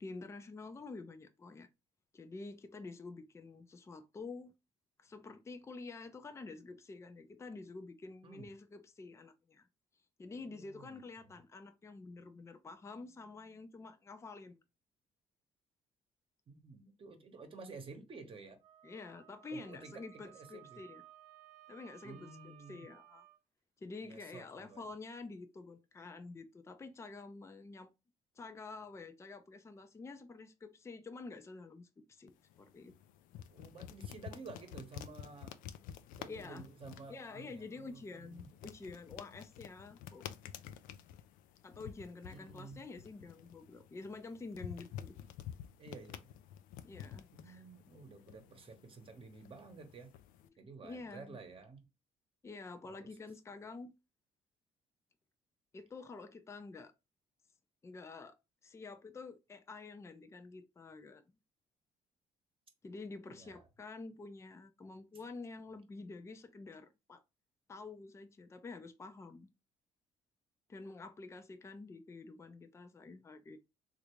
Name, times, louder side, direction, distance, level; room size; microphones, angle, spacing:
voice 1, 0.0-1.7 2.1-4.5 5.0-9.7 10.2-14.6 18.8-21.0 21.7-23.2 23.8-27.9 28.4-32.9 36.3-36.6 37.1-40.2 41.6-45.2 46.8-47.6 50.4-50.5 50.8-51.4 52.4-53.9 55.7-56.9 57.8-58.3 58.6-61.2 62.8-67.2 67.7-69.5 70.7-73.6, left 3 dB, 20° left, 0.5 m, -48 dB
voice 2, 10.3-11.3 16.5-18.6 19.5-20.8 22.0-22.9 24.0-24.9 33.5-35.6 36.2-38.5 42.3-42.8 45.8-46.3 47.3-50.1 50.6-51.9 52.8-53.1 63.3-63.6, right 4 dB, 40° right, 1.0 m, -52 dB
Wind instrument woodwind instrument, 18.6-23.4, right 14 dB, 85° right, 0.5 m, -59 dB
sound 1, 32.3-50.5, left 10 dB, 85° left, 0.4 m, -51 dB
3.3 x 2.5 x 3.0 m
cardioid pair, 85°, 14 cm